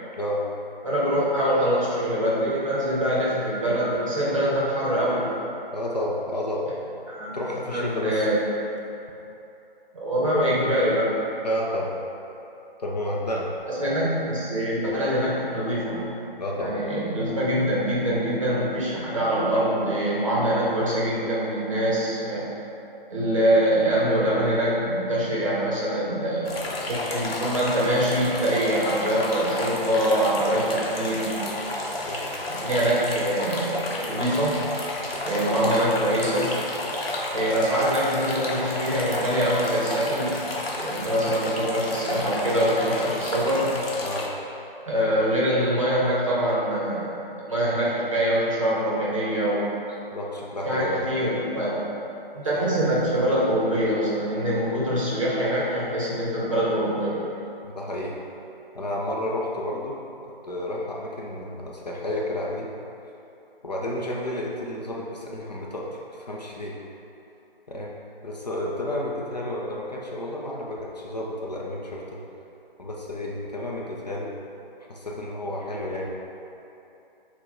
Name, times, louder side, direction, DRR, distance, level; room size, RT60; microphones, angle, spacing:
voice 1, 0.8-5.3 7.1-7.4 7.7-8.4 9.9-11.1 13.7-16.2 16.6-22.5 23.1-26.6 26.9-31.5 32.6-34.6 35.2-36.6 37.3-40.4 40.8-43.8 44.9-49.7 50.6-51.9 52.3-57.3, right 1 dB, 35° right, -7 dB, 0.8 m, -24 dB
voice 2, 5.7-6.7 7.3-8.3 11.4-11.9 12.8-13.5 16.4-16.8 30.5-30.7 32.1-32.2 44.0-44.3 50.1-51.0 52.5-52.6 57.6-58.2 58.7-60.0 60.5-62.7 63.6-66.7 67.7-67.9 68.2-72.2 72.8-74.3 74.9-76.1, left 1 dB, 45° left, -3 dB, 0.4 m, -31 dB
sound 1, 26.4-44.3, left 1 dB, 80° left, 0.8 m, -31 dB
4.3 x 2.2 x 4.1 m, 2.9 s
figure-of-eight pair, 165°, 30 cm